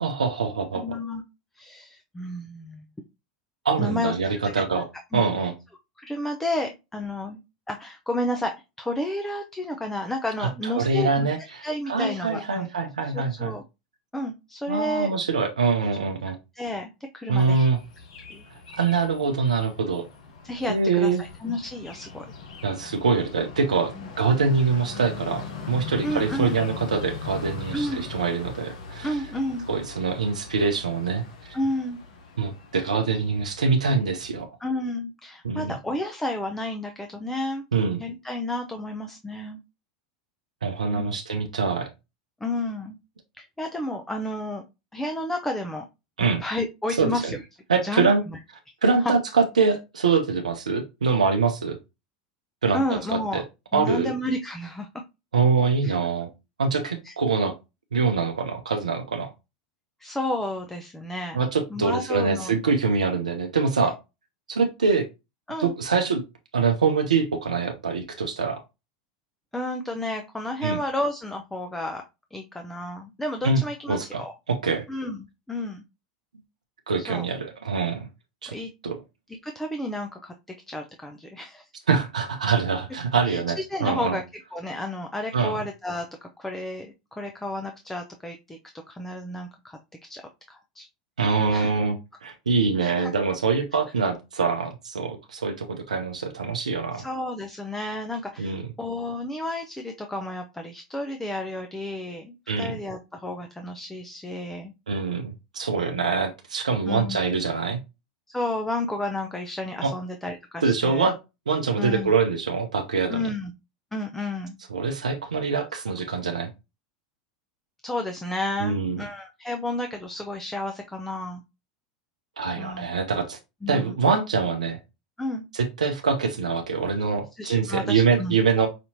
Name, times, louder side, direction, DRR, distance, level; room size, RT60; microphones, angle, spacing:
voice 1, 0.0-1.0 3.6-4.9 5.1-5.5 10.4-13.6 14.7-16.4 17.3-17.8 18.7-20.1 20.7-21.2 22.6-29.2 29.7-31.6 32.4-34.5 35.4-35.8 37.7-38.0 40.6-41.9 46.2-46.4 47.0-47.3 47.7-48.2 48.8-51.8 52.6-53.4 53.7-54.1 55.3-56.3 56.6-57.5 57.9-59.3 61.3-63.9 64.5-65.1 65.6-66.2 66.5-68.6 70.6-70.8 73.4-73.6 73.9-74.8 76.9-78.1 78.4-78.5 78.8-79.0 81.9-83.6 83.8-84.2 85.3-85.6 91.2-97.1 98.4-98.6 102.5-102.7 104.9-107.8 109.8-109.9 110.6-111.1 111.5-113.3 114.7-116.5 118.6-119.0 122.4-123.4 123.7-124.8 125.5-128.7, right 5 dB, 90° right, 5 dB, 0.5 m, -24 dB
voice 2, 0.7-1.2 1.6-2.8 3.8-4.1 5.1-5.2 6.0-7.4 7.7-11.3 11.6-12.7 13.1-13.6 14.1-15.1 16.5-17.7 18.3-18.4 20.4-22.2 23.9-24.1 26.0-26.6 27.7-28.0 29.0-29.7 31.5-32.0 34.6-37.6 38.0-39.6 40.9-41.2 42.4-43.0 43.4-44.6 44.9-45.8 46.4-47.4 47.8-48.4 49.0-49.1 52.7-53.4 53.7-54.9 55.8-55.9 57.0-57.1 60.0-61.4 61.7-62.5 65.5-65.7 69.5-72.0 72.3-74.3 74.9-75.8 77.0-77.3 78.5-78.7 79.4-80.3 80.7-81.7 83.3-84.2 84.5-88.6 88.9-89.8 90.1-90.2 90.5-90.9 91.5-91.7 92.8-93.1 96.9-104.7 105.8-106.0 106.9-107.2 108.3-111.1 111.7-112.1 113.1-113.5 113.9-114.6 116.2-116.3 117.8-121.4 122.6-122.9 123.6-123.9 125.2-125.5 127.4-128.4, left 1 dB, 10° left, 3 dB, 0.6 m, -31 dB
sound 1, 17.4-34.4, left 6 dB, 70° left, 0.9 m, -40 dB
5.1 x 2.8 x 2.7 m, 0.25 s
hypercardioid pair, 90°, 4 cm